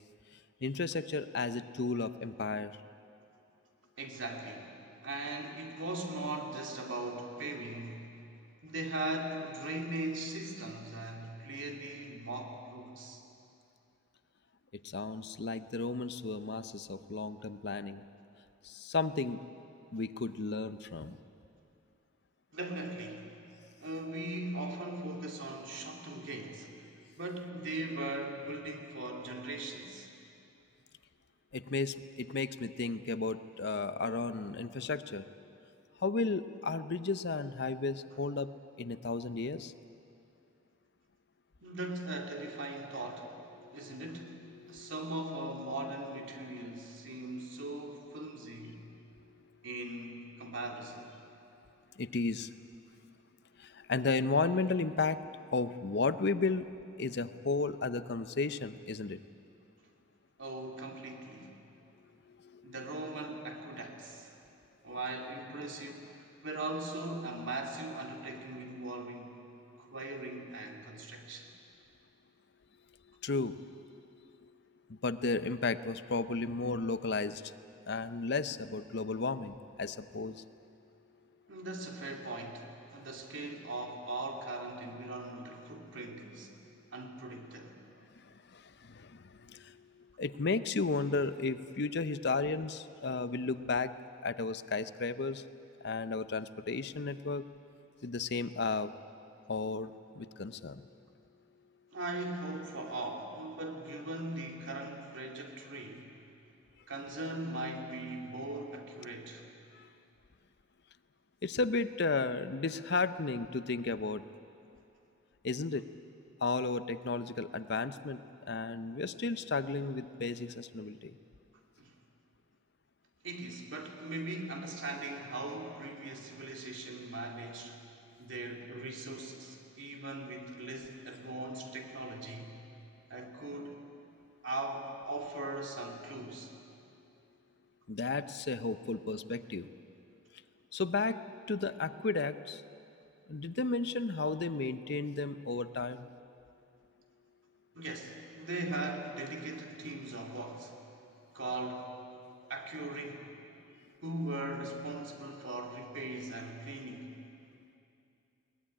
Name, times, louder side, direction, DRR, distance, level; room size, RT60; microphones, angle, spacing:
voice 1, 0.6-2.8 14.8-18.0 18.6-19.4 19.9-21.2 31.5-35.5 36.0-38.5 38.8-39.7 43.6-44.0 44.5-44.9 52.0-52.5 53.6-56.7 57.0-59.2 62.3-62.7 73.2-74.5 74.9-77.4 77.9-80.4 88.2-93.9 94.2-95.4 95.8-97.4 98.0-98.9 99.5-100.9 109.7-109.9 111.4-114.2 115.4-115.9 116.4-118.2 118.5-121.2 137.9-139.7 140.7-142.8 143.3-146.1, left 3 dB, 60° left, 13 dB, 0.7 m, -34 dB
voice 2, 4.0-4.8 5.0-8.1 8.6-13.2 22.5-23.4 23.8-26.7 27.2-30.1 41.6-43.4 43.7-48.8 49.6-51.1 60.4-61.6 62.6-64.3 64.8-66.1 66.4-69.4 69.8-71.5 81.5-86.5 86.9-87.8 101.9-106.1 106.9-109.4 121.8-122.0 123.2-127.8 128.2-132.5 133.1-133.7 134.4-136.5 147.7-150.8 151.3-151.9 152.5-153.2 154.0-157.1, right 2 dB, 75° right, 2 dB, 2.8 m, -40 dB
21.5 x 18.5 x 10.0 m, 2.7 s
head